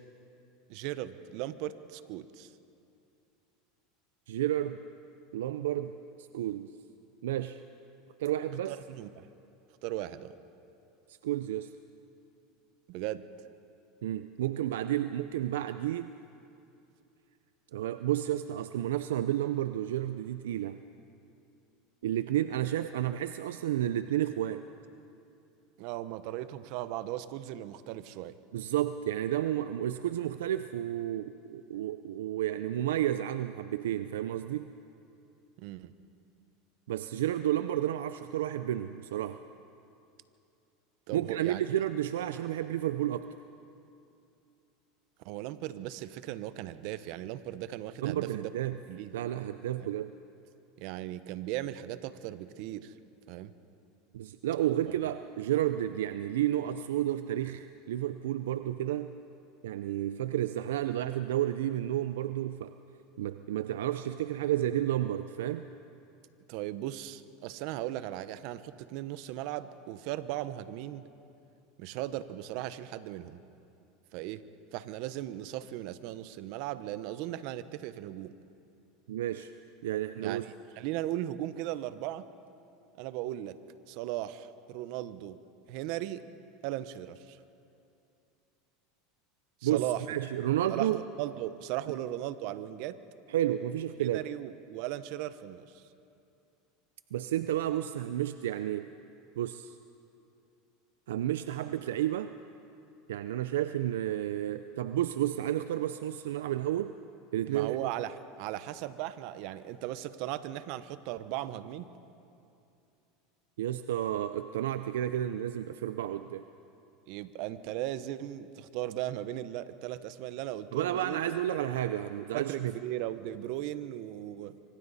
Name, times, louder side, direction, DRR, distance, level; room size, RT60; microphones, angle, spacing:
voice 1, 0.7-2.5 8.7-9.3 9.8-10.3 12.9-13.2 25.8-28.4 35.6-35.9 41.1-41.6 45.2-48.5 48.9-49.2 49.8-49.9 50.8-52.9 53.3-53.5 66.5-71.0 71.8-73.4 74.1-74.4 74.7-78.3 80.2-82.3 83.0-83.6 83.9-85.4 85.7-86.2 86.6-87.4 89.6-90.0 90.7-93.0 94.0-95.8 107.5-111.9 117.1-121.2 122.3-124.6, right 14 dB, 65° right, 13 dB, 0.9 m, -37 dB
voice 2, 4.3-4.8 5.3-5.9 6.2-6.7 7.2-7.6 8.2-8.8 11.2-11.7 14.0-16.1 17.7-20.8 22.0-24.6 28.5-34.7 36.9-39.4 41.1-43.3 48.0-48.8 49.1-50.1 54.1-59.1 59.6-62.8 63.2-65.7 79.1-79.5 79.8-80.4 89.6-91.0 93.3-94.2 97.1-98.9 99.4-99.7 101.1-102.3 103.1-106.9 107.3-107.8 113.6-116.4 120.7-122.7, right 12 dB, 85° right, 11 dB, 0.5 m, -31 dB
25.5 x 25.0 x 4.2 m, 2.7 s
supercardioid pair, 110°, 0 cm